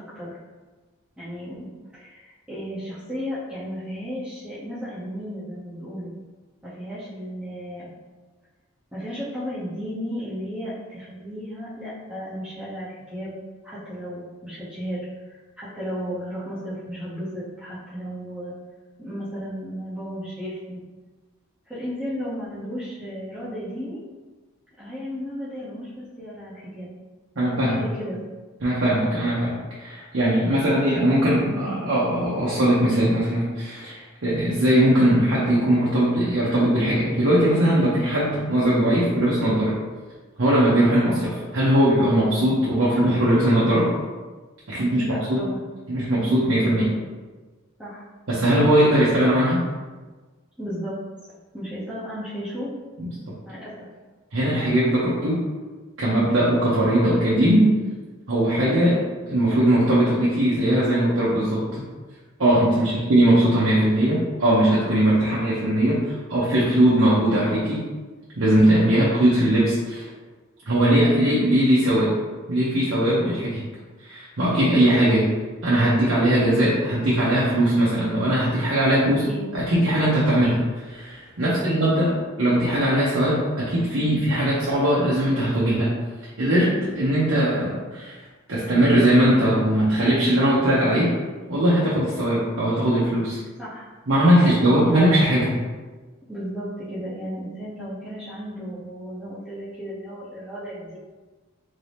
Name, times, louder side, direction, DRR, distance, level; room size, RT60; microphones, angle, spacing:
voice 1, 1.2-6.1 6.6-7.9 8.9-13.3 13.6-18.5 19.0-20.8 21.6-24.0 24.8-26.9 27.5-28.2 44.7-45.6 47.8-48.1 50.6-50.9 51.5-52.7 53.4-53.7 78.8-79.5 81.4-81.7 93.6-94.0 94.4-95.0 96.3-101.0, equal, 5° right, -12 dB, 0.8 m, -34 dB
voice 2, 27.4-27.8 28.6-29.5 29.8-39.7 40.4-43.9 44.7-45.0 45.3-45.4 45.9-46.9 48.3-49.6 53.0-53.3 54.3-55.4 56.0-57.7 58.3-61.8 62.4-67.8 68.4-70.1 70.7-72.1 72.5-73.6 74.0-75.3 75.6-79.2 79.5-85.9 86.4-88.1 88.5-91.1 91.5-93.4 94.1-95.6, right 1 dB, 65° right, -7 dB, 0.8 m, -20 dB
3.7 x 2.8 x 3.3 m, 1.3 s
head